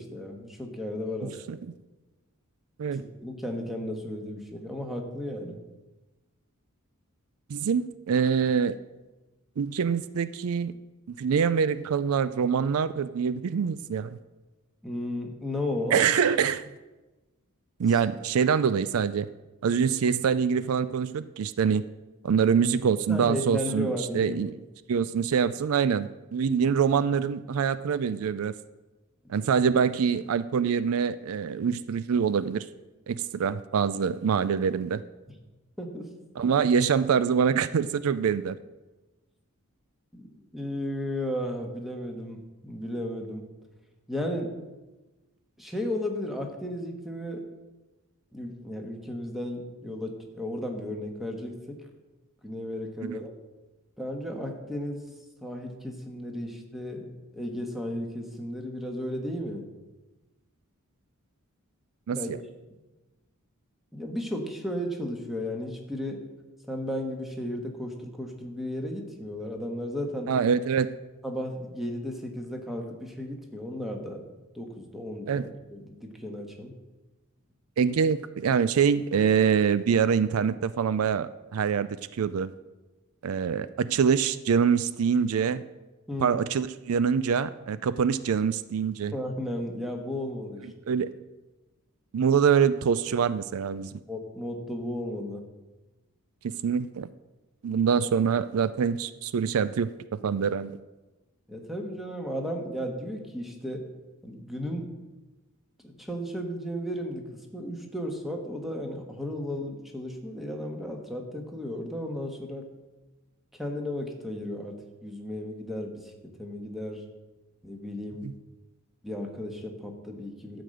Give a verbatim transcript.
İşte ya, çok yerde var aslında. Evet. Bu kendi kendine söylediği bir şey. Ama haklı yani. Bizim eee, ülkemizdeki Güney Amerikalılar romanlardır diyebilir miyiz ya? Hmm, ne o? Yani şeyden dolayı sadece. Az önce siesta ile ilgili falan konuşuyorduk ki işte hani onlara müzik olsun, Ha, dans olsun, eğlendiriyorlar işte yani. içki olsun, şey yapsın. Aynen. Bildiğin romanların hayatına benziyor biraz. Yani sadece belki alkol yerine e, uyuşturucu olabilir. Ekstra bazı mahallelerinde. Ama yaşam tarzı bana kalırsa çok benzer. Ya, bilemedim. Bilemedim. Yani şey olabilir. Akdeniz iklimi ül- yani ülkemizden yola ya oradan bir örnek vereceksek Güney Amerika'da bence Akdeniz sahil kesimleri işte Ege sahil kesimleri biraz öyle değil mi? Nasıl ya? Belki ya birçok kişi öyle çalışıyor yani hiçbiri sen ben gibi şehirde koştur koştur bir yere gitmiyorlar. Adamlar zaten Ha, evet, evet. sabah yedide sekizde kalkıp işe gitmiyor. Onlar da dokuzda onda Evet. dükkanı açan. Ege yani şey e, bir ara internette falan baya her yerde çıkıyordu. E, açılış canım isteyince par Hmm. açılış uyanınca e, kapanış canım isteyince. Aynen ya bu olmalı işte. Öyle Muğla'da öyle bir tostçu var mesela bizim. Mod, modda bu olmalı. Kesinlikle. Bundan sonra zaten hiç soru işareti yok ki kafamda herhalde. Ya tabii canım adam ya diyor ki işte günün ç- çalışabileceğin verimli kısmı üç dört saat. O da hani harıl harıl bir çalışma değil. Adam rahat rahat takılıyor orada. Ondan sonra kendine vakit ayırıyor artık. Yüzmeye mi gider, bisiklete mi gider, ne bileyim bir arkadaşıyla pub'da bir iki bir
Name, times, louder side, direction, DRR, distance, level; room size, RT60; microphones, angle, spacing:
voice 1, 0.0-1.4 2.9-5.6 14.8-16.0 23.1-24.4 35.8-36.1 40.1-43.5 44.1-44.6 45.6-47.5 48.3-51.8 52.4-53.3 54.0-55.0 55.4-57.1 57.3-59.7 62.1-62.3 63.9-66.2 66.7-70.3 71.2-74.2 74.5-76.7 86.1-86.4 89.1-90.7 91.0-91.1 94.1-95.4 101.5-103.9 104.2-104.9 105.8-112.7 113.6-116.1 116.4-117.0 117.6-118.3 119.0-120.6, left 1 dB, ahead, 2 dB, 1.4 m, -34 dB
voice 2, 7.5-8.8 9.6-10.7 11.2-14.2 15.9-16.6 17.8-19.3 19.6-21.8 22.2-24.5 24.9-28.5 29.3-32.7 33.1-35.0 36.4-38.6 53.0-53.2 62.1-62.4 70.3-70.9 75.3-75.4 77.8-82.5 83.2-85.6 86.2-89.1 90.9-91.1 92.1-94.0 96.4-97.1 97.6-99.9 100.2-100.7 118.2-118.3, right 6 dB, 70° right, 15 dB, 0.4 m, -25 dB
12.5 x 5.1 x 7.8 m, 1.1 s
head